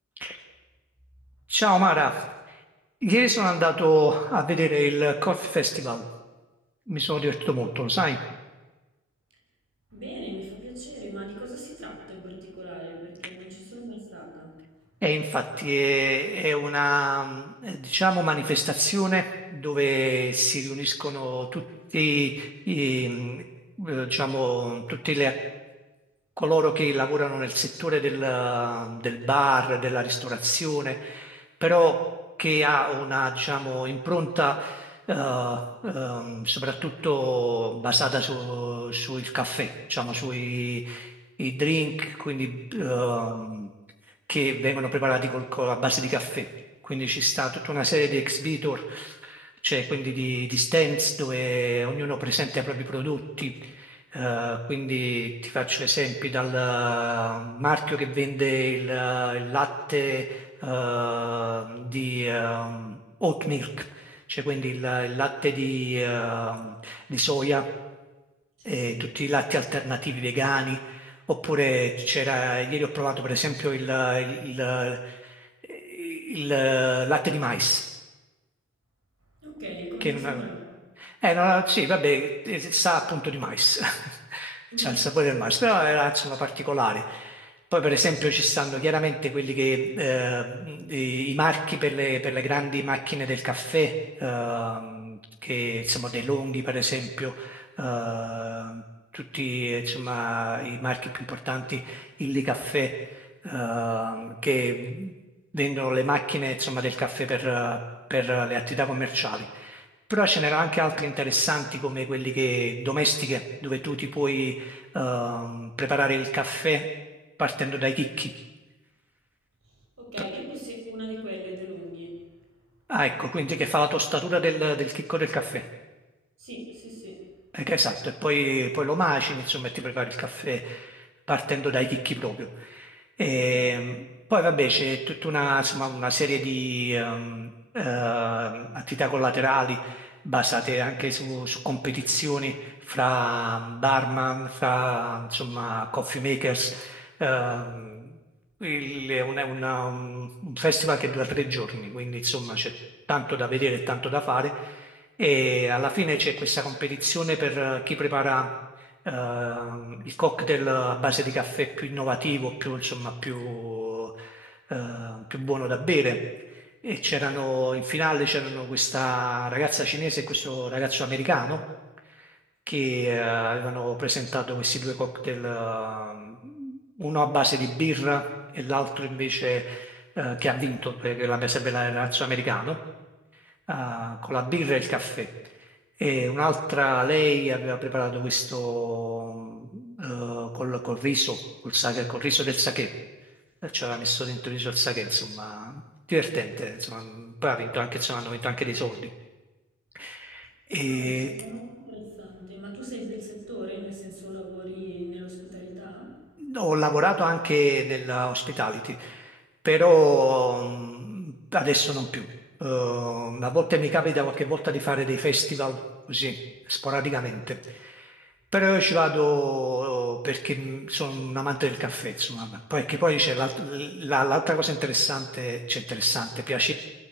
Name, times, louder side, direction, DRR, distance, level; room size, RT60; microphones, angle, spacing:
voice 1, 1.5-2.2 2.5-2.6 3.0-6.0 6.9-8.2 15.0-21.6 21.9-23.5 23.8-25.3 26.4-31.9 32.4-43.7 44.3-46.5 46.8-63.7 64.0-67.6 68.6-77.8 80.0-80.4 81.0-93.9 94.2-98.8 99.1-105.1 105.5-107.8 108.1-116.8 117.4-118.3 122.9-125.7 127.5-133.9 134.3-148.2 148.6-152.7 153.1-158.5 158.8-166.2 166.5-171.6 172.2-172.3 172.7-178.2 178.5-182.8 183.7-185.3 186.0-191.4 191.6-192.9 193.6-195.8 196.1-199.1 199.9-201.3 206.4-209.4 209.6-212.3 212.6-215.8 216.1-216.3 216.7-218.2 218.5-226.7, equal, 10° right, 5 dB, 1.4 m, -26 dB
voice 2, 9.9-14.5 68.6-69.0 79.4-80.8 84.7-84.9 120.0-122.1 126.4-127.2 133.4-133.7 200.8-206.1, right 1 dB, 70° right, 0 dB, 6.7 m, -38 dB
27.5 x 18.0 x 8.5 m, 1.2 s
head